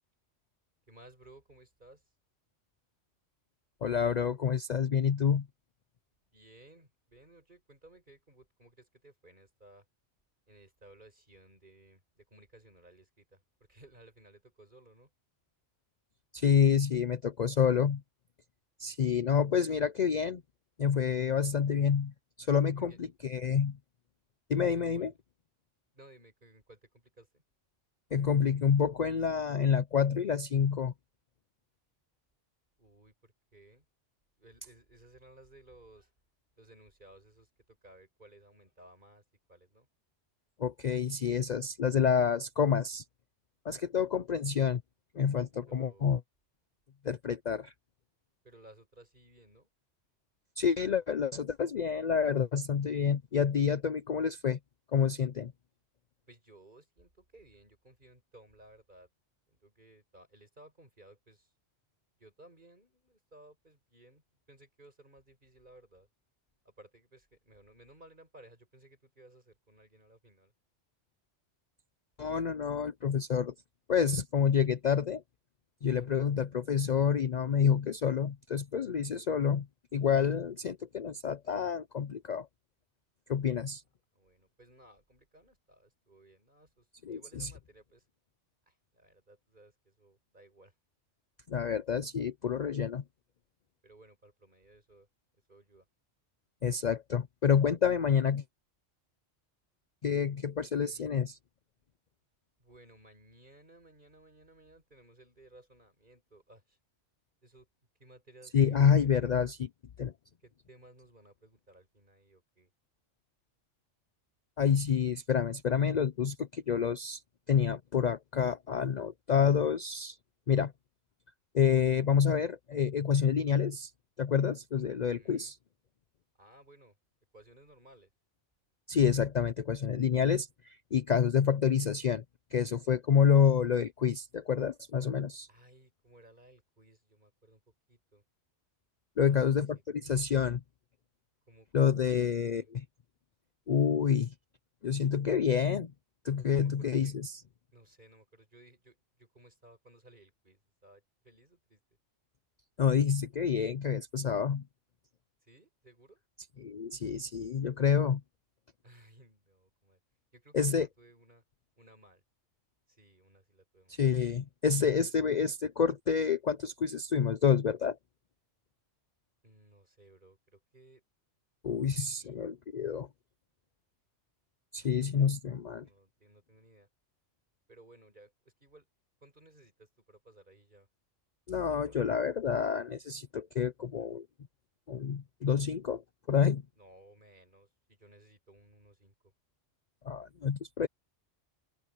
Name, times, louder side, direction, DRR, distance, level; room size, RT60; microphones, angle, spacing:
voice 1, 0.9-2.1 6.3-9.9 10.5-13.4 13.7-15.1 22.8-23.0 24.7-25.1 25.9-27.4 32.8-33.9 34.4-36.1 36.6-39.9 45.4-46.1 48.4-49.7 56.2-59.1 59.5-61.5 62.2-66.1 66.6-70.5 84.1-88.1 88.7-90.7 93.8-95.1 95.5-95.9 100.7-101.2 102.6-106.8 107.4-107.7 108.0-108.9 109.2-109.5 110.4-112.7 124.8-125.5 126.4-127.0 127.3-128.1 135.5-137.6 137.9-138.2 139.2-139.7 140.0-140.2 141.5-142.7 146.6-147.1 147.7-151.8 155.4-156.2 158.8-160.0 160.3-161.4 161.8-162.2 162.9-164.0 169.4-171.0 172.2-172.4 174.8-175.3 175.8-176.9 177.7-178.9 179.2-180.9 181.6-182.0 186.8-189.3, right 1 dB, 40° right, 6.4 m, -59 dB
voice 2, 3.8-5.5 16.3-18.0 18.8-20.4 20.8-22.1 22.4-22.9 23.2-23.8 24.5-25.1 28.1-30.9 40.6-43.0 43.6-44.8 45.1-46.2 47.0-47.7 50.6-54.6 54.9-55.5 72.2-73.5 73.9-75.2 75.8-79.7 79.9-82.5 83.3-83.8 87.1-87.5 91.5-93.0 96.6-98.4 100.0-101.4 108.5-109.6 110.0-110.1 114.6-117.2 117.5-120.2 120.5-120.7 121.5-123.9 124.2-125.6 128.9-132.2 132.5-135.5 139.2-140.6 141.7-142.8 143.7-144.3 144.8-145.9 146.2-147.3 152.8-154.6 156.6-158.2 160.5-160.9 163.9-168.0 171.6-173.1 174.7-175.9 181.5-184.3 184.9-186.0 186.3-186.6 190.0-190.9, left 7 dB, 50° left, 0.6 m, -28 dB
open air
omnidirectional pair, 1.2 m